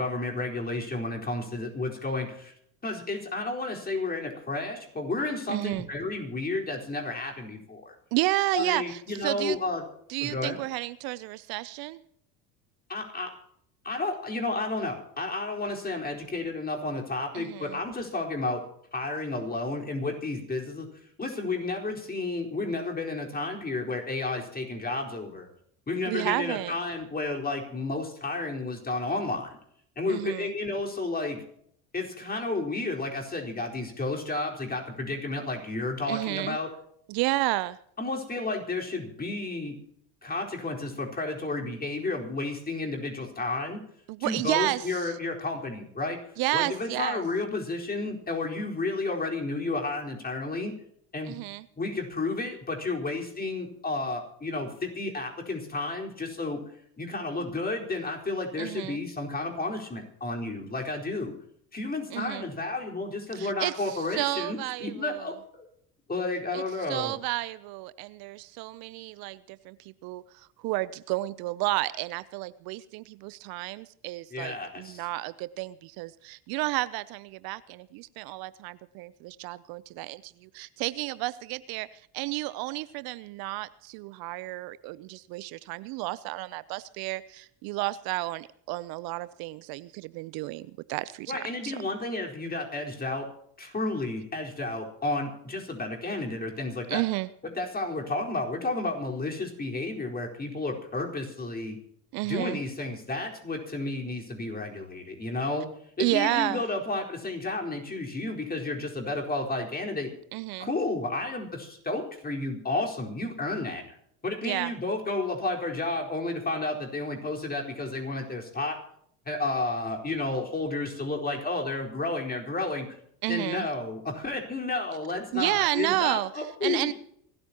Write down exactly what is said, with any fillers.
government regulation when it comes to the, what's going, because it's, I don't want to say we're in a crash, but we're in something Mhm. very weird that's never happened before. Yeah, yeah. Like, you So do know, you uh, do you go think we're ahead. heading towards a recession? I, I, I don't, you know, I don't know. I, I don't want to say I'm educated enough on the topic, but Mhm. I'm just talking about hiring alone and what these businesses. Listen, we've never seen, we've never been in a time period where A I is taking jobs over. We've We never been in a haven't. time where like most hiring was done online. And we've been, and, Mhm. you know, so like, it's kind of weird. Like I said, you got these ghost jobs, you got the predicament like you're talking Mhm. about. Yeah. Almost feel like there should be consequences for predatory behavior of wasting individuals' time Wha to boast your yes. your company, right? Like if Yes, it's not a yes. real position or you really already knew you were hiring internally and Mhm. we could prove it, but you're wasting uh, you know, fifty applicants' time just so you kind of look good, then I feel like there should Mhm. be some kind of punishment on you, like I do. Humans' time Mhm. is valuable just because we're not It's so corporations, you know? valuable. Like, I don't It's so know. valuable, and there's so many, like, different people who are j going through a lot, and I feel like wasting people's times is, like, Yes. not a good thing because you don't have that time to get back, and if you spent all that time preparing for this job, going to that interview, taking a bus to get there, and you only for them not to hire or just waste your time, you lost out on that bus fare, you lost out on on a lot of things that you could have been doing with that free Right, and time, it'd be so one thing if you got edged out, truly edged out on just a better candidate or things like that. Mhm. But that's not what we're talking about. We're talking about malicious behavior where people are purposely doing Mhm. these things. That's what to me needs to be regulated, you know? If me and you Yeah. go to apply for the same job and they choose you because you're just a better qualified candidate, Mhm. cool. I am stoked for you. Awesome. You earned that. But if me and Yeah. you both go apply for a job only to find out that they only posted that because they wanted their stock uh, you know, holders to look like, oh, they're growing, they're growing, then Mhm. no, no, let's not, Yeah, you no, and and know?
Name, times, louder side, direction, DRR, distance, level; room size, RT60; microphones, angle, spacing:
voice 1, 0.0-2.5 2.8-8.0 8.5-9.8 10.2-10.6 12.9-13.3 13.8-18.6 18.9-20.9 21.2-25.5 25.9-29.6 30.0-31.4 31.9-36.7 38.0-39.8 40.2-43.8 44.2-46.2 46.5-50.7 51.1-51.3 51.8-56.6 57.0-61.3 61.7-65.7 66.1-67.1 74.3-75.1 91.3-93.3 93.6-97.0 97.4-101.8 102.2-105.7 106.0-110.1 110.6-114.0 114.2-118.8 119.3-122.9 123.3-126.9, left 2 dB, 20° left, 0 dB, 4.4 m, -32 dB
voice 2, 5.5-5.9 8.1-9.6 10.1-12.0 17.3-17.8 26.1-26.7 30.1-30.5 36.1-36.6 37.1-37.8 44.1-45.2 46.4-47.2 51.3-51.6 58.6-59.0 62.1-62.5 63.3-65.3 66.5-66.6 66.9-91.4 91.6-91.7 96.9-97.3 102.1-102.6 106.0-106.6 110.3-110.7 114.4-114.7 123.2-123.7 125.3-126.3 126.6-126.9, right 19 dB, 60° right, 17 dB, 0.6 m, -31 dB
25.5 x 13.0 x 2.9 m, 0.68 s
supercardioid pair, 85°, 40 cm